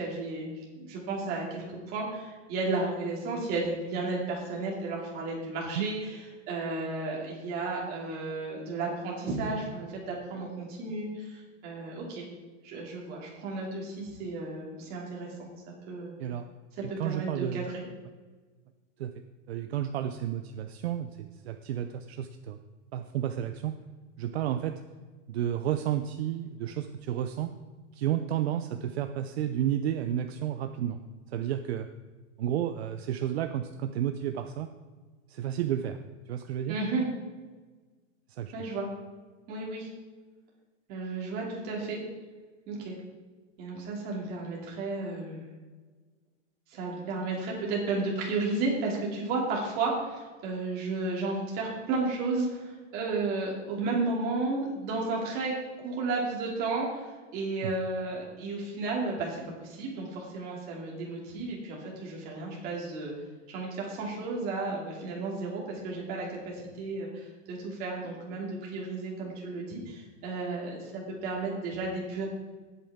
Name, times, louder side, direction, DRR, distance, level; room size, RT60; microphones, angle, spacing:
voice 1, 0.0-6.2 6.5-12.3 12.6-15.5 15.9-16.2 16.9-17.9 36.7-37.1 38.5-38.9 39.5-39.9 40.9-42.0 42.7-43.0 43.6-45.4 46.7-63.1 63.5-72.3, right 3 dB, 25° right, -2 dB, 2.7 m, -33 dB
voice 2, 16.8-17.7 19.0-19.1 19.5-22.6 22.9-23.7 24.2-24.7 25.3-27.5 27.9-31.0 31.3-31.9 32.4-34.7 35.3-36.0 36.3-36.8 38.4-38.5 57.6-57.7, right 10 dB, 60° right, 7 dB, 0.7 m, -31 dB
17.5 x 8.4 x 3.6 m, 1.4 s
supercardioid pair, 175°, 36 cm